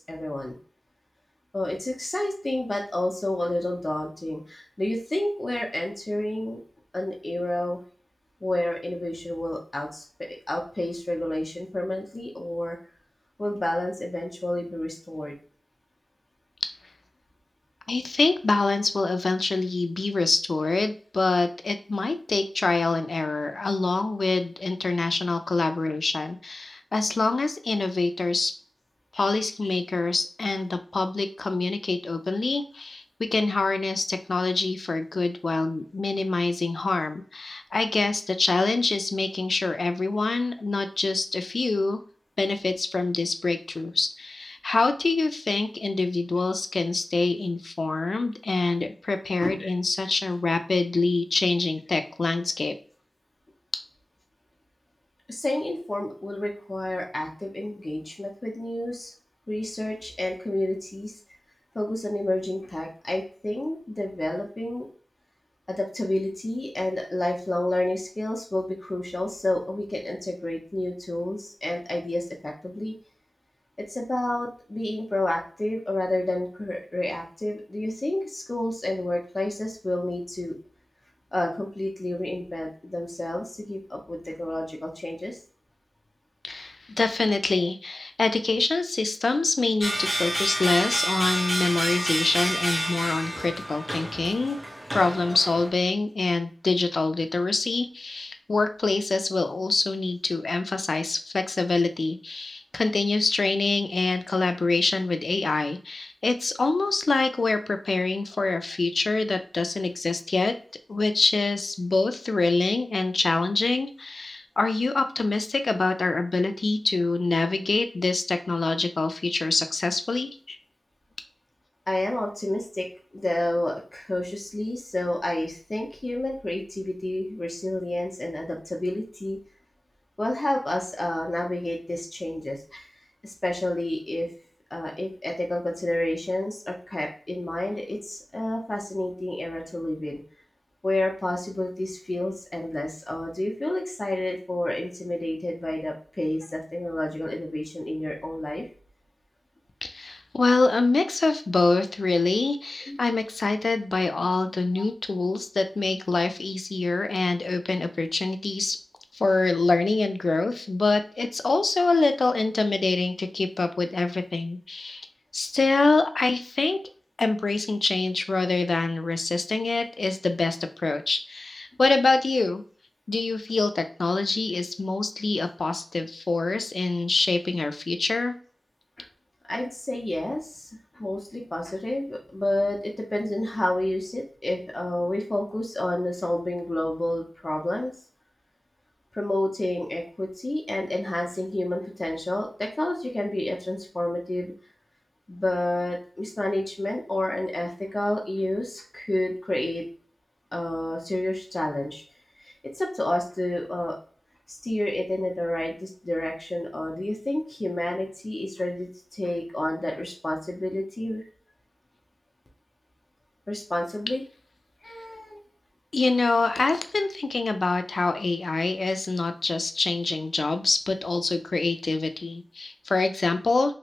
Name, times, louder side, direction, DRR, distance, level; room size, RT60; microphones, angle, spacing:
voice 1, 0.1-0.6 1.5-6.6 6.9-7.8 8.4-12.8 13.4-15.3 49.4-49.5 55.3-59.1 59.5-61.1 61.7-64.9 65.7-72.9 73.9-80.5 81.3-85.4 121.9-122.9 123.1-129.4 130.2-132.9 133.2-134.3 134.7-140.2 140.8-148.7 152.9-153.0 154.7-154.8 179.0-179.1 179.5-187.9 189.1-194.5 195.3-199.8 200.5-202.0 202.4-203.9 204.5-211.2 213.5-214.2 214.8-215.4, left 1 dB, 45° left, -1 dB, 0.8 m, -29 dB
voice 2, 17.9-28.5 29.1-42.0 42.4-52.7 86.4-94.6 94.9-110.5 110.9-120.6 149.8-158.8 159.1-165.1 165.3-166.8 167.2-172.6 173.1-178.3 215.9-223.7, left 3 dB, 85° left, 8 dB, 0.4 m, -25 dB
sound 1, 89.8-95.7, right 1 dB, 20° right, 1.0 m, -29 dB
3.0 x 2.9 x 2.9 m, 0.43 s
wide cardioid pair, 55°, 0 cm